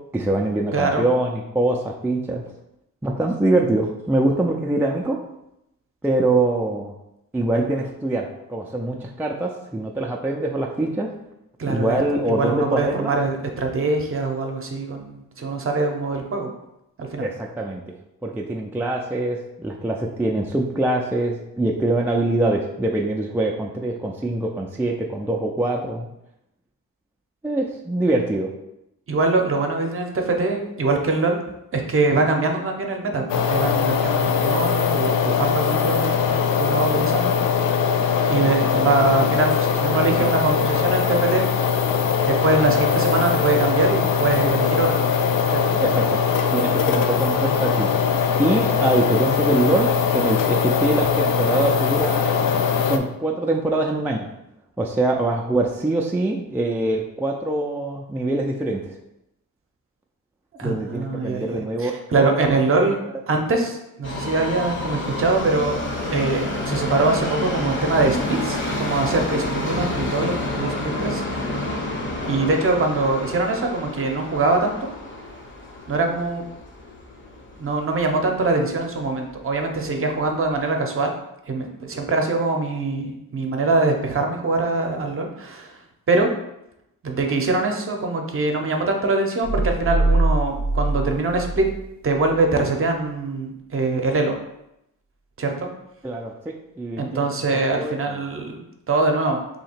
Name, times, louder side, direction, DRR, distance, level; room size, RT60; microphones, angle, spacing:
voice 1, 0.1-2.4 3.0-5.2 6.0-6.9 7.3-11.1 11.7-13.2 17.2-18.0 18.2-26.1 27.4-28.5 45.8-46.1 46.5-47.9 48.4-54.3 54.8-58.8 60.6-62.9 69.3-69.4 96.0-97.2 97.5-98.2, right 2 dB, 5° right, -1 dB, 0.3 m, -24 dB
voice 2, 0.7-1.0 11.6-16.5 17.0-17.3 29.1-31.4 31.7-37.4 38.3-41.4 42.2-45.1 45.5-45.8 60.6-63.0 63.3-65.8 66.1-71.6 72.2-74.9 75.9-76.6 77.6-81.1 81.5-85.7 86.1-86.3 87.0-91.7 92.0-94.4 95.4-95.7 97.0-99.4, right 3 dB, 40° right, 3 dB, 0.7 m, -23 dB
sound 1, 33.3-53.0, left 6 dB, 65° left, 0.5 m, -21 dB
Subway metro underground, 64.0-78.2 78.5-78.6 79.4-79.5 79.8-79.9 80.5-80.6, left 1 dB, 35° left, 0.7 m, -29 dB
sound 2, 89.4-92.4, right 2 dB, 90° left, 1.1 m, -23 dB
2.8 x 2.8 x 4.3 m, 0.85 s
cardioid pair, 95°, 35 cm